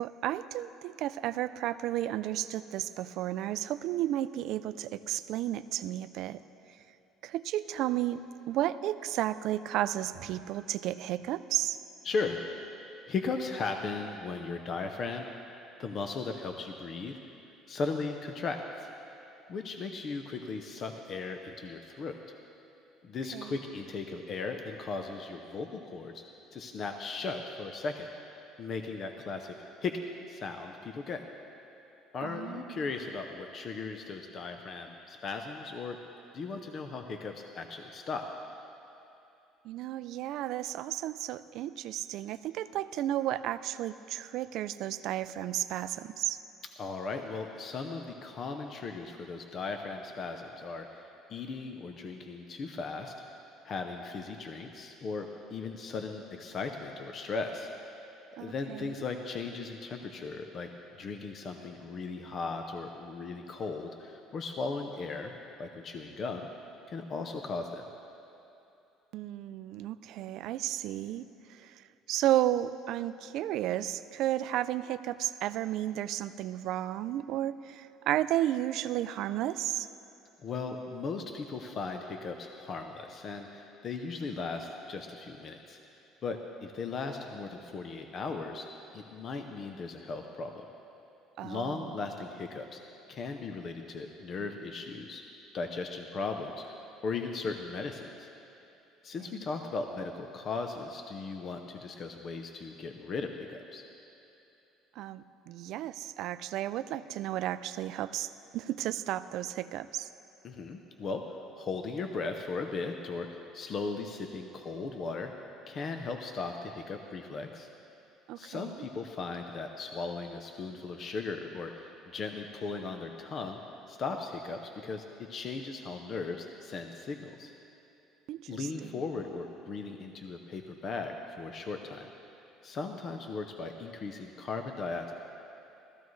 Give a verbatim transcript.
Well, I don't think I've ever properly understood this before, and I was hoping you might be able to explain it to me a bit. Could you tell me what exactly causes people to get hiccups? Sure, hiccups happen when your diaphragm, the muscle that helps you breathe, suddenly contracts, which makes you quickly suck air into your throat. This Okay. quick intake of air then causes your vocal cords to snap shut for a second, making that classic hic sound people get. Are you curious Oh, about what triggers those diaphragm spasms, or do you want to know how hiccups actually stop? you know, yeah, this all sounds so interesting. I think I'd like to know what actually triggers those diaphragm spasms. All right, well, some of the common triggers for those diaphragm spasms are eating or drinking too fast, having fizzy drinks, or even sudden excitement or stress. Then Okay. things like changes in temperature, like drinking something really hot or really cold, or swallowing air, like with chewing gum, can also cause them. Hmm, okay, I see. So I'm curious, could having hiccups ever mean there's something wrong, or are they usually harmless? Well, most people find hiccups harmless, and they usually last just a few minutes. But if they last more than forty-eight hours, it might mean there's a health problem. Long Oh, lasting hiccups can be related to nerve issues, digestion problems, or even certain medicines. Since we talked about medical causes, do you want to discuss ways to get rid of hiccups? um, yes, actually, I would like to know what actually helps to stop those hiccups. hmm Well, holding your breath for a bit or slowly sipping cold water can help stop the hiccup reflex. Some Okay. people find that swallowing a spoonful of sugar or gently pulling on their tongue stops hiccups because it changes how nerves send signals. Leaning Interesting. forward or breathing into a paper bag for a short time sometimes works by increasing carbon dioxide.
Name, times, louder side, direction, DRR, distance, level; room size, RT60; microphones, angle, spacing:
voice 1, 0.0-6.4 7.2-8.2 8.5-11.8 23.3-23.6 32.2-32.9 39.6-46.4 58.4-58.9 69.1-71.2 71.5-79.9 91.4-91.9 99.2-99.4 105.0-108.3 108.5-110.1 118.3-118.7 128.3-129.0, right 13 dB, 55° right, 13 dB, 0.3 m, -33 dB
voice 2, 12.0-12.4 13.1-15.3 15.8-17.2 17.7-18.9 19.5-22.2 23.0-26.2 26.5-28.1 28.6-29.5 29.8-30.0 30.3-31.2 32.1-36.0 36.3-38.3 46.8-53.1 53.6-57.7 58.4-60.7 61.0-66.5 66.9-67.8 80.4-85.8 86.2-88.7 88.9-90.7 91.4-92.8 93.1-95.2 95.5-98.3 99.0-103.8 110.4-111.2 111.6-115.3 115.7-117.7 118.4-123.6 123.9-127.5 128.5-132.1 132.6-135.1, left 4 dB, 30° left, 4 dB, 0.5 m, -37 dB
17.5 x 14.0 x 3.1 m, 2.8 s
cardioid pair, 175°, 0 cm